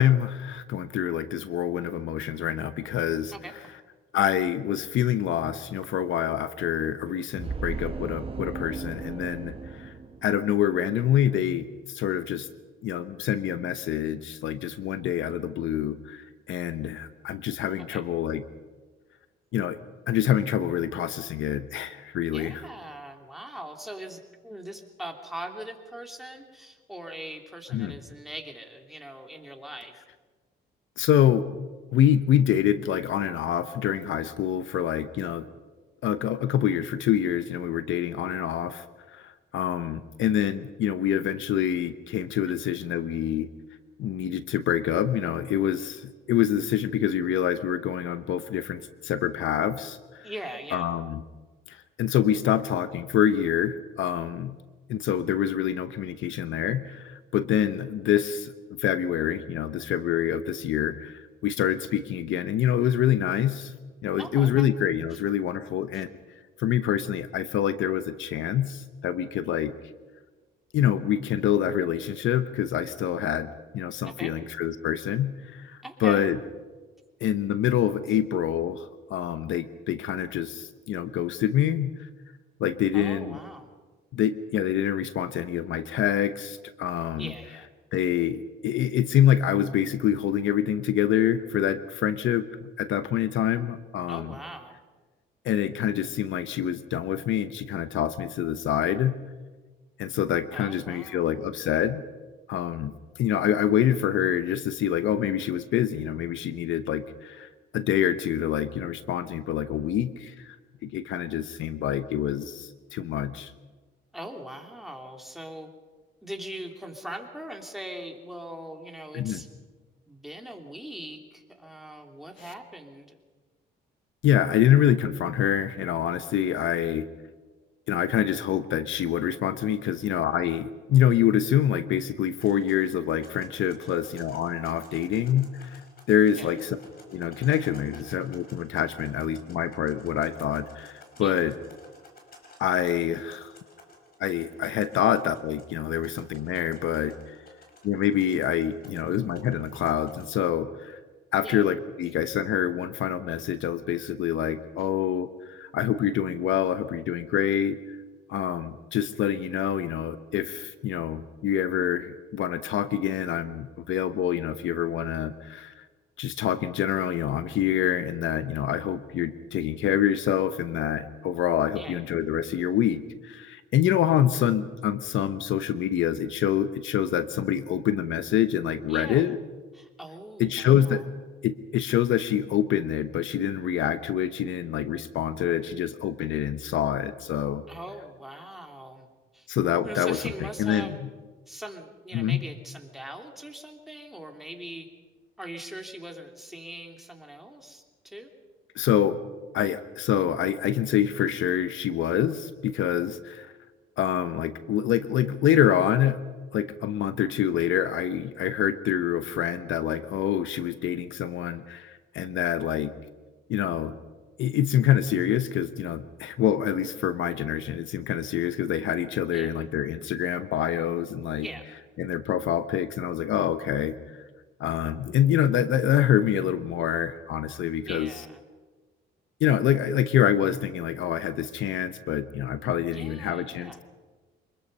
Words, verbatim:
I'm going through like this whirlwind of emotions right now because Okay. I was feeling lost, you know, for a while after a recent breakup with a with a person, and then out of nowhere, randomly, they sort of just you know send me a message like just one day out of the blue, and I'm just having Okay. trouble like you know I'm just having trouble really processing it, really. Yeah. Wow. So is is this a positive person or a person that is negative, you know, in your life? So we we dated like on and off during high school for like you know a, cou- a couple years for two years. You know we were dating on and off, um, and then you know we eventually came to a decision that we needed to break up. You know it was it was a decision because we realized we were going on both different separate paths. Yeah, yeah. Um, and so we stopped talking for a year. Um, and so there was really no communication there. But then this February, you know, this February of this year, we started speaking again. And, you know, it was really nice. You know, it, it Oh, was really okay. great. You know, it was really wonderful. And for me personally, I felt like there was a chance that we could, like, you know, rekindle that relationship because I still had, you know, some Okay. feelings for this person. Okay. But in the middle of April, um, they they kind of just, you know, ghosted me. Like, they Oh, didn't wow. they yeah, they didn't respond to any of my text. Um, Yeah, yeah. they it it seemed like I was basically holding everything together for that friendship at that point in time. Oh, Um, wow. and it kinda just seemed like she was done with me, and she kinda tossed me to the side. And so that kinda Oh, just made me feel, wow. like, upset. Um, you know, I I waited for her just to see, like, oh, maybe she was busy, you know, maybe she needed, like, a day or two to, like, you know, respond to me, but, like, a week? It it kinda just seemed like it was too much. Oh, wow. So did you confront her and say, well, you know, it's Mhm. been a week. Uh, what happened? Yeah, I didn't really confront her, in all honesty. I you know, I kinda just hoped that she would respond to me because, you know, I you know, you would assume, like, basically four years of, like, friendship plus, you know, on and off dating, there is, Yeah. like, some, you know, connection there. There's some some attachment, at least on my part, what I thought. Yeah. But I I I had thought that, like, you know, there was something there, but, you know, maybe I you know, it was my head in the clouds, and so, after, Yeah. like, a week, I sent her one final message that was basically like, "Oh, I hope you're doing well, I hope you're doing great. Um, just letting you know, you know, if, you know, you ever wanna talk again, I'm available, you know, if you ever wanna just talk in general, you know, I'm here, and that, you know, I hope you're taking care of yourself, and that overall, I hope you Yeah. enjoy the rest of your week." And you know how on some on some social medias, it show it shows that somebody opened the message and, like, read Yeah. it? Oh, It shows that wow. it it shows that she opened it, but she didn't react to it, she didn't, like, respond to it, she just opened it and saw it, so Oh, wow. so that And that so was she something, must and have then some, you know, maybe Mhm. some doubts or something, or maybe are you sure she wasn't seeing someone else too? So, I so I I can say for sure she was because, um, like l like like, later on, like, a month or two later, I I heard through a friend that, like, oh, she was dating someone and that, like, you know, it it seemed kinda serious because you know well, at least for my generation, it seemed kinda serious because they had each other Yeah. in, like, their Instagram bios and, like, Yeah. in their profile pics, and I was like, "Oh, okay." Um, and, you know, that that that hurt me a little more, honestly, because Yeah. you know, like I like here I was thinking like, "Oh, I had this chance," but, you know, I probably didn't even have a chance. Yeah.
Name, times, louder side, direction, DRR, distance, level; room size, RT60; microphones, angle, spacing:
voice 1, 0.0-3.3 4.1-9.9 10.2-12.5 12.8-18.4 19.5-19.8 20.1-22.6 27.7-28.0 31.0-31.5 31.9-35.5 36.0-43.5 44.0-50.3 50.7-51.2 51.7-54.6 54.9-58.5 58.8-63.7 64.0-66.1 66.6-69.7 70.7-76.4 77.2-82.1 82.6-83.4 84.1-87.3 87.9-94.4 95.4-99.2 100.0-102.0 102.5-102.9 103.2-110.6 110.8-113.5 119.1-119.4 124.2-127.1 127.9-135.8 136.1-136.8 137.1-141.5 142.6-143.5 144.2-147.4 147.8-151.0 151.3-158.0 158.3-165.8 166.2-179.4 180.4-181.0 181.4-187.6 189.5-191.1 192.1-192.4 198.7-199.2 199.5-203.5 204.0-206.2 206.5-212.9 213.5-213.9 214.4-221.5 222.0-224.2 224.6-228.1 229.4-233.8, left 10 dB, 80° left, 13 dB, 0.9 m, -26 dB
sound 1, 7.4-10.8, right 4 dB, 30° right, 1.3 m, -36 dB
voice 2, 22.3-29.9 50.2-50.9 64.2-64.7 65.9-66.0 74.0-74.3 75.8-76.2 82.9-83.7 87.2-87.7 94.1-94.8 100.5-101.5 114.1-115.7 116.2-119.5 120.1-123.2 134.9-135.0 136.4-136.5 141.2-141.4 151.4-151.6 171.7-172.0 178.9-179.2 179.7-181.0 187.7-189.1 189.3-189.5 189.8-190.9 191.5-194.9 195.4-198.3 219.3-219.5 221.4-221.7 227.9-228.4 232.9-233.8, right 1 dB, ahead, 2 dB, 3.0 m, -41 dB
sound 2, 132.3-150.2, left 2 dB, 50° left, 5.0 m, -54 dB
25.0 x 21.0 x 5.4 m, 1.3 s
cardioid pair, 90°, 20 cm